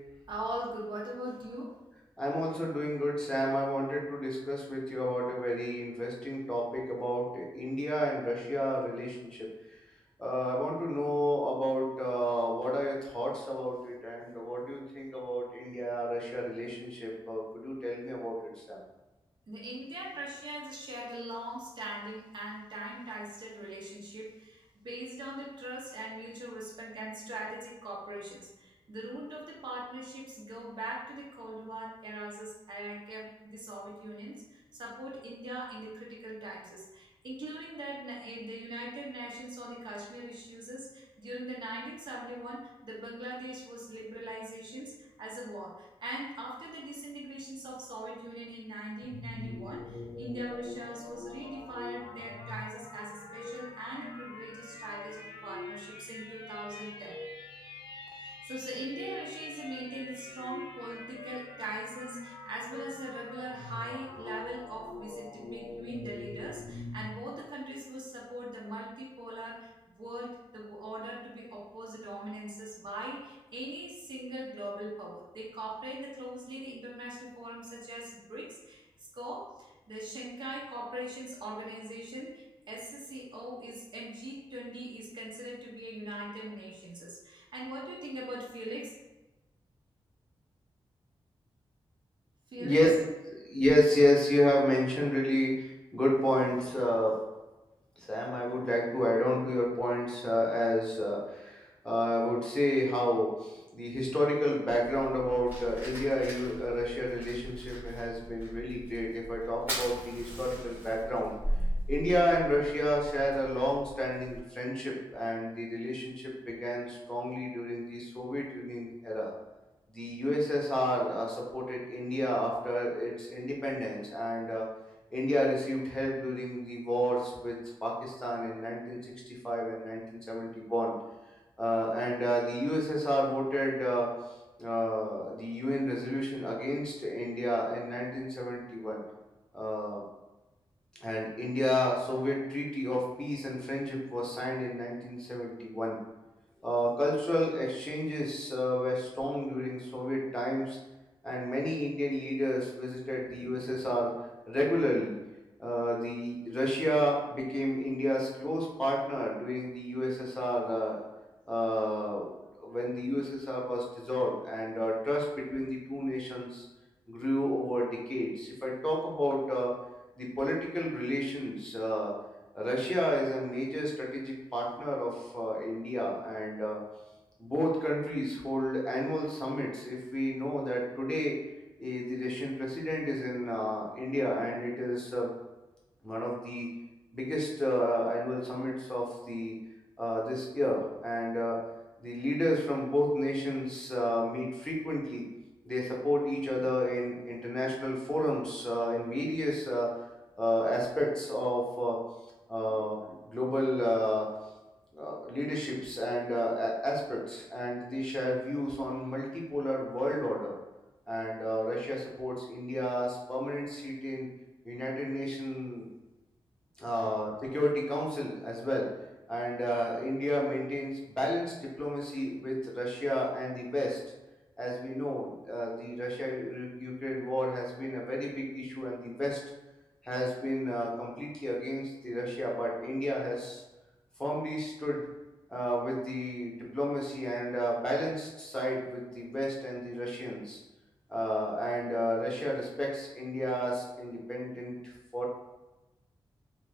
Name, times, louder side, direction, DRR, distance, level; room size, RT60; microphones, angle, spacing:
voice 1, 0.3-1.8 19.5-57.2 58.2-78.8 79.1-89.0 92.5-92.8 202.7-202.9 216.9-217.1, right 1 dB, 55° right, -2 dB, 0.8 m, -42 dB
voice 2, 2.2-9.5 10.2-18.3 18.7-18.8 92.6-93.0 93.4-97.2 98.0-111.3 111.9-119.3 119.9-124.7 125.1-127.6 127.8-130.9 131.6-134.1 134.6-139.0 139.5-140.0 141.0-146.0 146.6-150.8 151.2-154.1 154.5-155.2 155.6-161.0 161.5-162.3 162.6-165.2 165.5-166.7 167.1-169.7 170.2-172.1 172.5-176.8 177.4-181.3 181.8-185.3 186.0-186.7 187.1-189.5 190.0-191.6 192.0-195.3 195.7-199.9 200.4-202.0 202.5-204.3 204.9-210.5 211.1-214.3 214.6-215.9 216.8-218.9 219.3-224.0 224.6-229.4 230.0-233.6 234.2-235.0 235.5-240.6 241.1-244.8 245.1-245.3, equal, 10° left, -3 dB, 0.7 m, -31 dB
sound 1, 49.0-67.2, left 3 dB, 60° left, 0.5 m, -44 dB
Fire, 104.7-114.4, equal, 20° right, 1.0 m, -38 dB
2.6 x 2.5 x 3.3 m, 1.1 s
wide cardioid pair, 150°, 10 cm